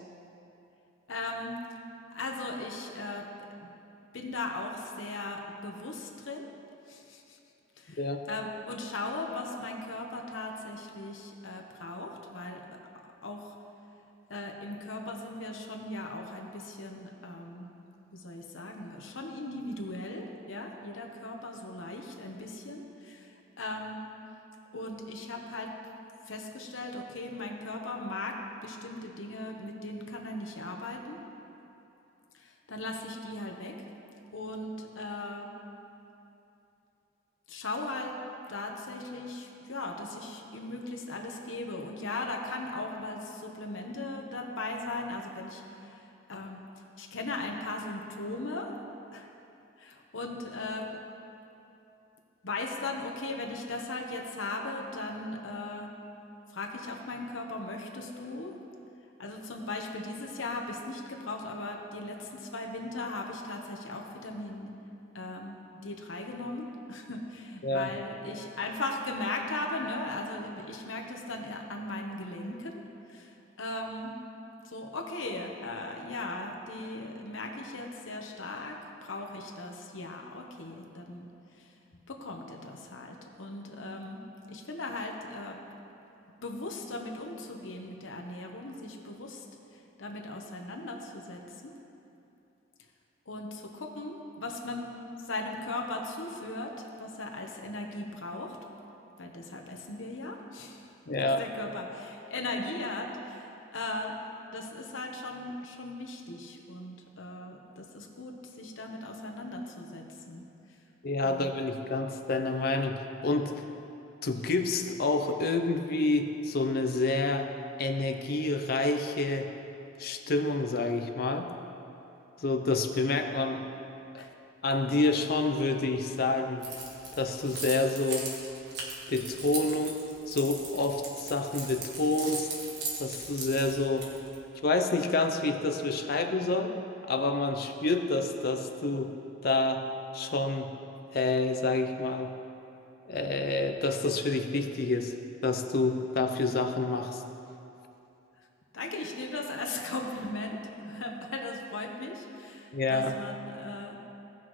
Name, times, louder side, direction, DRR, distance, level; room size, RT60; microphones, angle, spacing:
voice 1, 1.1-1.6 2.1-3.3 3.6-3.7 4.1-6.5 6.9-7.4 7.8-8.0 8.3-12.8 13.2-13.5 14.3-17.7 18.1-24.0 24.7-25.7 26.3-31.2 32.3-33.7 34.3-35.5 37.5-38.1 38.5-46.6 47.0-48.7 49.1-49.3 49.8-51.0 52.4-55.9 56.5-58.5 59.2-64.7 65.1-72.8 73.1-74.1 74.6-81.3 81.6-81.7 82.1-84.2 84.5-85.6 86.4-89.4 89.7-91.7 93.3-98.6 99.2-100.8 101.4-104.2 104.5-110.4 111.2-111.5 124.2-124.3 148.7-154.0, left 2 dB, 90° left, 1 dB, 1.1 m, -38 dB
voice 2, 101.1-101.4 111.0-113.5 114.2-117.5 117.8-119.5 120.0-121.5 122.4-123.7 124.1-124.3 124.6-126.7 127.1-128.3 129.1-130.0 130.3-132.5 133.0-134.1 134.6-136.8 137.0-139.1 139.4-139.8 140.1-140.7 141.1-142.3 143.1-145.1 145.4-147.2 152.7-153.1, left 2 dB, 50° left, 5 dB, 0.6 m, -28 dB
Keys jangling, 126.6-134.4, right 3 dB, 60° right, 1.5 m, -38 dB
17.0 x 5.9 x 3.2 m, 2.8 s
head